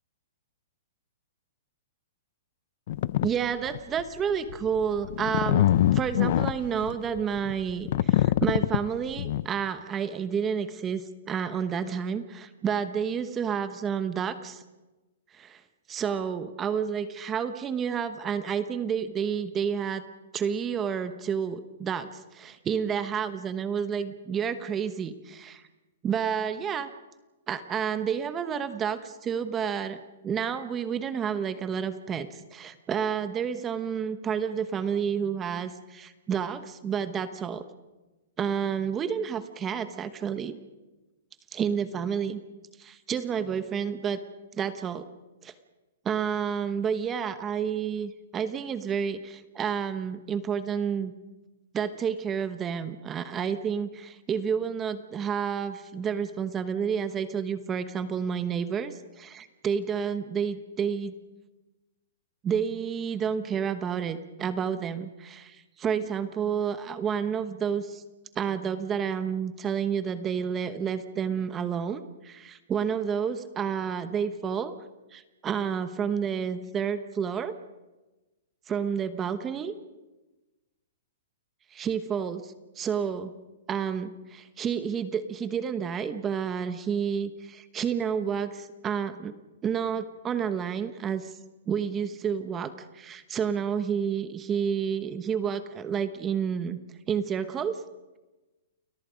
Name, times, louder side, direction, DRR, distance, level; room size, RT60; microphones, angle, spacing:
sound 1, 2.9-3.3 3.7-4.0 4.5-9.5, left 13 dB, 50° left, 0.6 m, -24 dB
voice 1, 3.2-14.6 15.3-15.6 15.9-20.0 20.3-25.6 26.0-26.9 27.5-37.6 38.4-40.6 41.5-42.4 42.8-44.2 44.6-45.0 45.4-45.5 46.0-51.1 51.7-61.1 62.4-68.0 68.3-74.8 75.1-77.5 78.7-79.7 81.7-83.3 83.7-89.3 89.6-91.3 91.7-96.8 97.1-97.8, right 7 dB, 15° right, 11 dB, 1.1 m, -30 dB
30.0 x 22.0 x 5.2 m, 1.1 s
hypercardioid pair, 160°, 0 cm